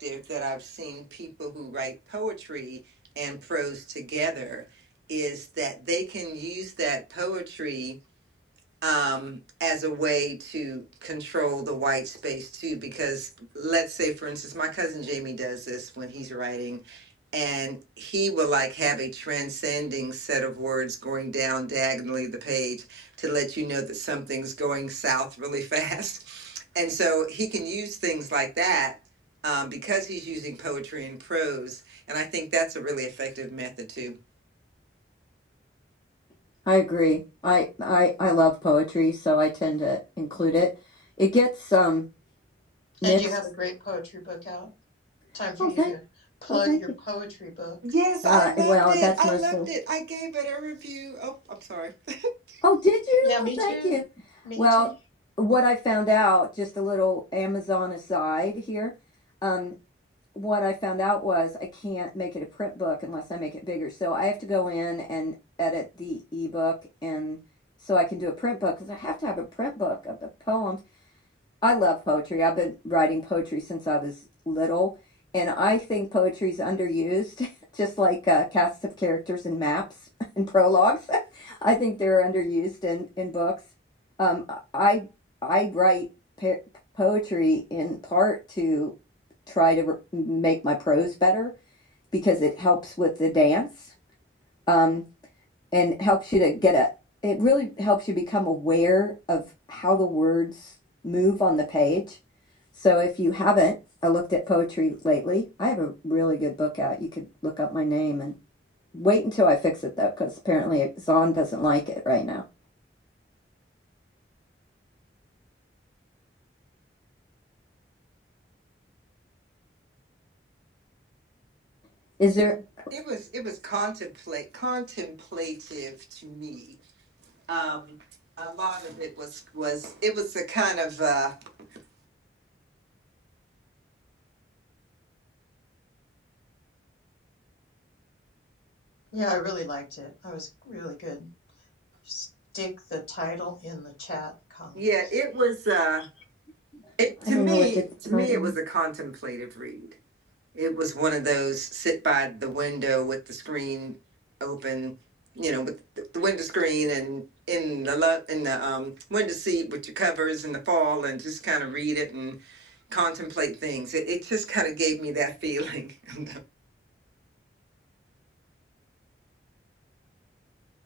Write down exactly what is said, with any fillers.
that I've seen people who write poetry and prose together is that they can use that poetry um, as a way to control the white space too. Because let's say, for instance, my cousin Jamie does this when he's writing, and he will like have a transcending set of words going down diagonally the page to let you know that something's going south really fast. And so he can use things like that um, because he's using poetry and prose. And I think that's a really effective method too. I agree. I, I, I love poetry, so I tend to include it. It gets um. And mixed. You have a great poetry book out. Time for okay. you to plug okay. your poetry book. Yes, I uh, loved well, it. That's I loved it. I gave it a review. Oh, I'm sorry. Oh, did you? Yeah, me Thank too. you. Me well, too. What I found out, just a little Amazon aside here, um, what I found out was I can't make it a print book unless I make it bigger. So I have to go in and edit the ebook, and so I can do a print book, because I have to have a print book of the poems. I love poetry. I've been writing poetry since I was little, and I think poetry is underused, just like uh, casts of characters and maps and prologues. I think they're underused in, in books. Um, I, I write poetry in part to try to make my prose better, because it helps with the dance, um, and helps you to get a, it really helps you become aware of how the words move on the page. So if you haven't I looked at poetry lately, I have a really good book out. You could look up my name, and wait until I fix it though, because apparently Zahn doesn't like it right now. Is there? It was it was contemplate contemplative to me. Um, a lot of it was was it was a kind of uh, yeah, I really liked it. That was really good. Stick the title in the chat comments. Yeah, it was. Uh, it to me to me it was a contemplative read. It was one of those sit by the window with the screen open, you know, with the window screen and in the in the um, window seat with your covers in the fall, and just kind of read it and contemplate things. It, it just kind of gave me that feeling.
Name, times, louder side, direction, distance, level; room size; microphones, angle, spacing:
voice 1, 0.0-2.8 3.2-4.6 5.1-8.0 8.8-17.0 17.3-29.0 29.4-34.2 47.8-52.6 122.9-126.7 127.5-128.0 128.4-131.4 144.7-146.1 147.0-149.9 150.5-153.9 154.4-155.0 155.4-166.4, right 3 dB, 70° right, 0.6 m, -29 dB
voice 2, 36.7-40.7 41.2-42.1 43.0-43.2 45.6-45.9 46.5-46.8 48.2-49.7 52.6-54.0 54.6-54.9 55.4-58.9 59.4-59.7 60.4-66.8 67.0-67.4 67.9-70.1 70.5-70.8 71.6-74.1 74.5-74.9 75.3-77.5 77.7-78.7 79.0-79.8 80.4-83.6 84.2-84.4 84.7-85.1 85.4-86.1 86.4-86.6 87.0-88.9 89.5-91.5 92.1-93.7 94.7-95.0 95.7-96.9 97.2-100.7 101.0-102.2 102.8-103.8 104.0-108.4 108.9-112.4 122.2-122.6 147.3-147.7 148.1-148.5, left 1 dB, 25° left, 0.4 m, -24 dB
voice 3, 43.0-44.7 45.3-46.0 46.4-47.8 53.2-54.0 54.4-54.9 139.1-141.3 142.1-142.3 142.5-144.9, left 2 dB, 60° left, 1.4 m, -32 dB
2.8 x 2.5 x 2.3 m
head